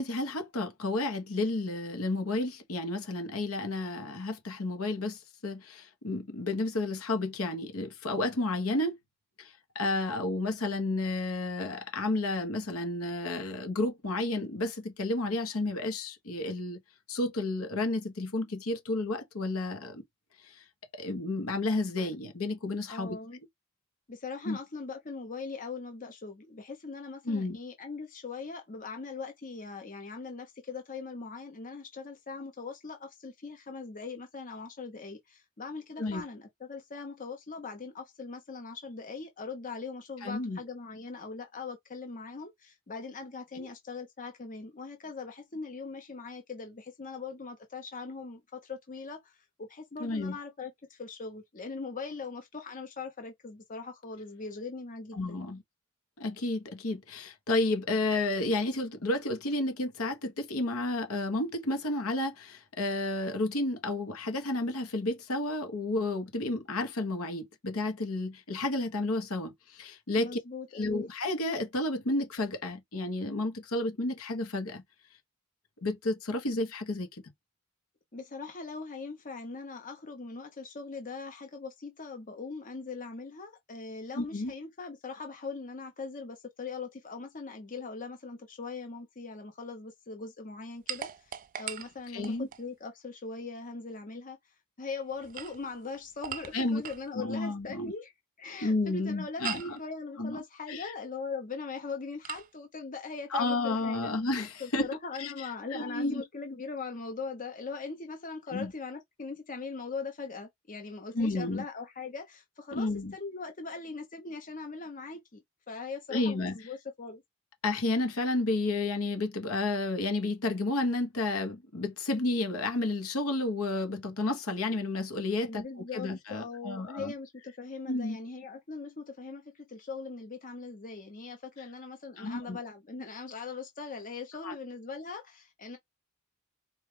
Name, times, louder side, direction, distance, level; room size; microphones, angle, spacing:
voice 1, 0.0-9.0 9.4-16.8 17.1-20.0 20.4-20.6 20.9-23.2 24.5-24.6 27.2-27.6 36.0-36.2 40.2-40.6 43.5-43.6 50.0-50.4 55.1-55.6 56.2-70.4 70.7-74.8 75.8-77.2 84.1-84.5 92.1-92.5 96.5-96.8 97.1-97.9 98.6-99.8 100.2-100.4 100.7-100.9 103.3-104.8 105.2-106.2 108.5-108.7 111.1-111.6 112.7-113.1 116.1-116.6 117.6-125.6 125.9-127.1 127.9-128.2 132.2-132.6 134.4-134.5, left 2 dB, 80° left, 1.1 m, -31 dB
voice 2, 22.9-23.4 24.1-55.4 70.2-71.1 78.1-94.4 94.8-98.1 98.4-104.1 104.6-117.2 125.4-135.8, left 4 dB, 40° left, 0.8 m, -41 dB
sound 1, 90.9-92.7 95.1-97.1 99.4-99.8 102.2-102.5, right 9 dB, 40° right, 0.4 m, -40 dB
4.2 x 2.4 x 3.3 m
head